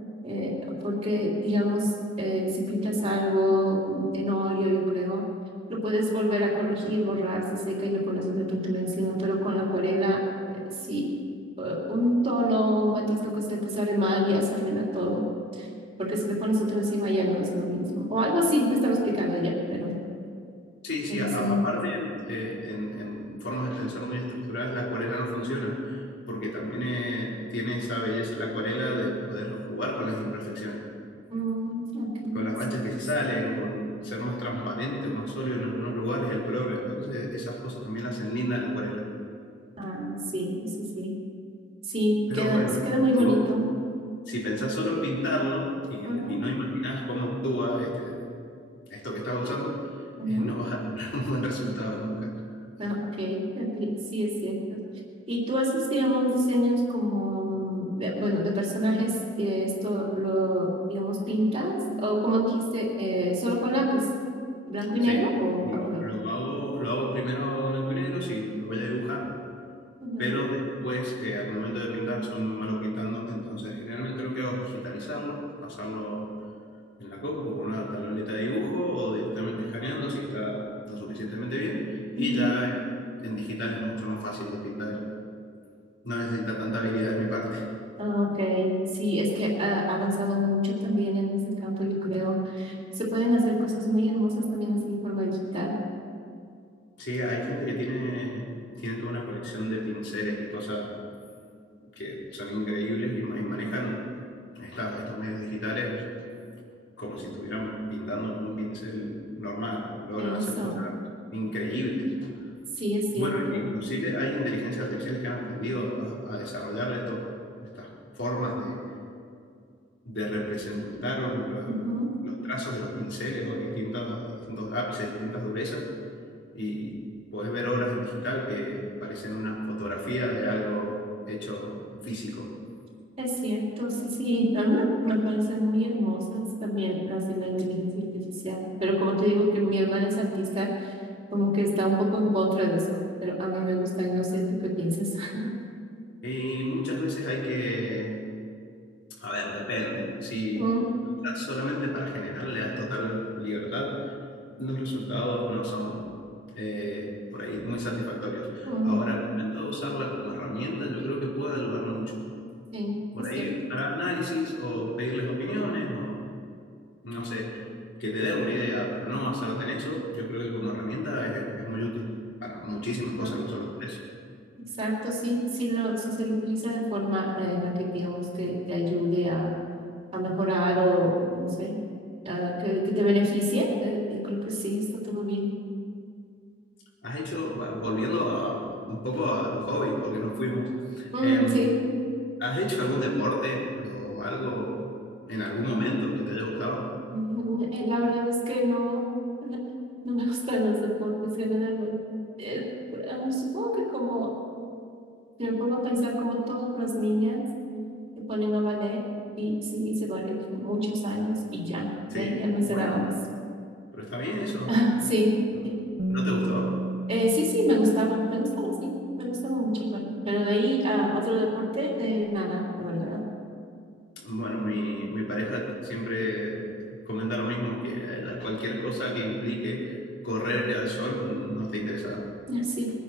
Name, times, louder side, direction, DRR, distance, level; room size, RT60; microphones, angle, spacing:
voice 1, 0.2-1.9 2.2-5.3 5.7-10.2 10.5-11.0 11.6-15.3 15.6-15.7 16.0-19.9 21.1-21.7 31.3-32.4 39.8-41.1 41.9-43.6 46.0-46.4 50.2-50.5 52.8-54.8 55.3-64.0 64.7-66.0 70.0-70.4 82.2-82.5 88.0-95.8 110.2-110.8 112.8-113.7 121.7-122.1 133.2-140.9 141.3-145.5 150.6-150.9 158.7-159.2 162.7-163.0 163.3-163.4 173.2-173.5 174.8-179.5 180.1-181.8 182.3-185.5 191.1-191.8 197.1-199.0 199.4-199.6 200.0-202.0 202.4-202.6 202.9-204.3 205.4-207.4 208.2-209.0 209.4-213.1 214.7-215.4 215.6-215.8 217.1-223.2 232.5-232.9, equal, 35° right, -3 dB, 3.4 m, -27 dB
voice 2, 20.8-30.8 32.3-39.0 42.3-42.8 43.2-43.4 44.3-48.2 48.9-49.9 50.3-52.3 65.1-65.3 65.6-69.3 70.2-76.3 77.0-82.8 83.2-85.1 86.0-87.6 97.0-100.9 102.0-104.1 104.6-106.3 107.0-110.9 111.3-112.3 113.2-117.2 117.6-117.9 118.2-118.8 120.1-121.8 122.2-125.9 126.5-127.0 127.3-132.5 146.2-148.2 149.2-150.6 151.2-154.1 154.6-156.1 156.5-162.2 163.1-166.2 167.0-167.7 168.0-172.1 172.4-174.0 187.0-191.6 192.4-194.8 195.2-196.9 212.1-212.4 212.7-213.1 213.9-214.7 215.5-215.6 216.1-216.8 224.2-226.6 227.1-232.2, equal, 70° left, -4 dB, 4.2 m, -31 dB
Bass guitar, 216.0-222.2, right 1 dB, 80° right, 1.0 m, -35 dB
23.5 x 9.7 x 6.2 m, 2.3 s
head